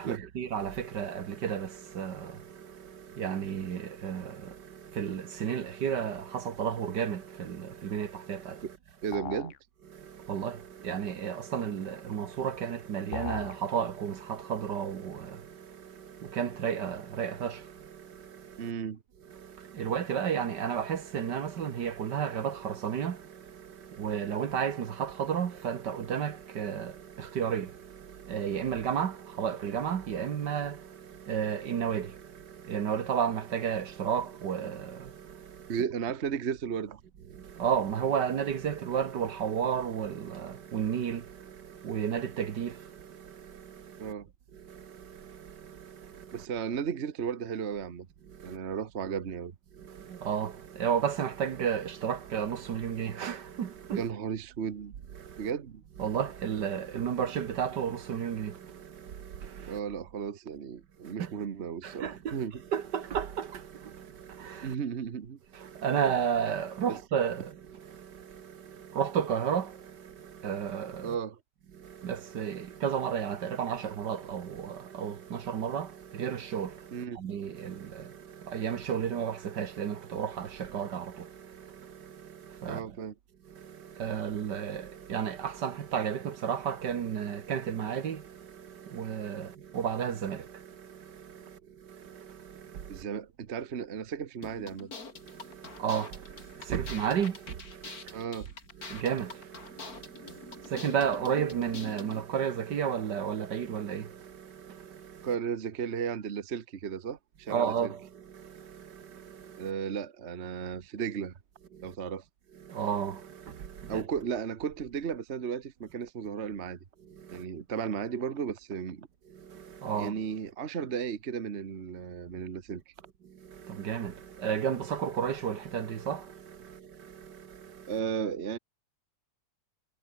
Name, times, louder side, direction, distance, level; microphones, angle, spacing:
voice 1, 0.0-8.8 9.9-18.7 19.3-35.7 37.3-44.1 44.5-46.5 48.3-48.6 49.8-54.0 55.2-55.5 56.0-59.8 61.0-61.3 61.8-62.4 62.7-64.8 65.5-71.2 71.7-83.0 83.5-93.0 95.2-98.3 98.8-105.3 107.5-109.7 111.7-112.0 112.6-114.0 117.0-117.5 119.3-120.1 123.2-127.9, right 8 dB, 60° right, 1.8 m, -33 dB
voice 2, 9.0-9.5 18.6-19.0 35.7-37.0 44.0-44.3 46.3-48.1 48.4-49.6 53.9-54.9 55.4-55.8 59.7-62.5 64.6-65.4 66.9-67.0 71.0-71.4 76.9-77.2 82.7-83.1 92.9-94.9 98.1-98.5 105.2-107.9 109.6-111.3 111.8-112.2 113.9-116.8 117.3-119.1 120.0-122.8 127.9-128.6, right 7 dB, 40° right, 1.2 m, -34 dB
sound 1, 9.1-9.6 13.1-13.6, left 11 dB, 85° left, 0.6 m, -38 dB
sound 2, 94.4-102.2, left 3 dB, 45° left, 3.8 m, -45 dB
omnidirectional pair, 2.1 m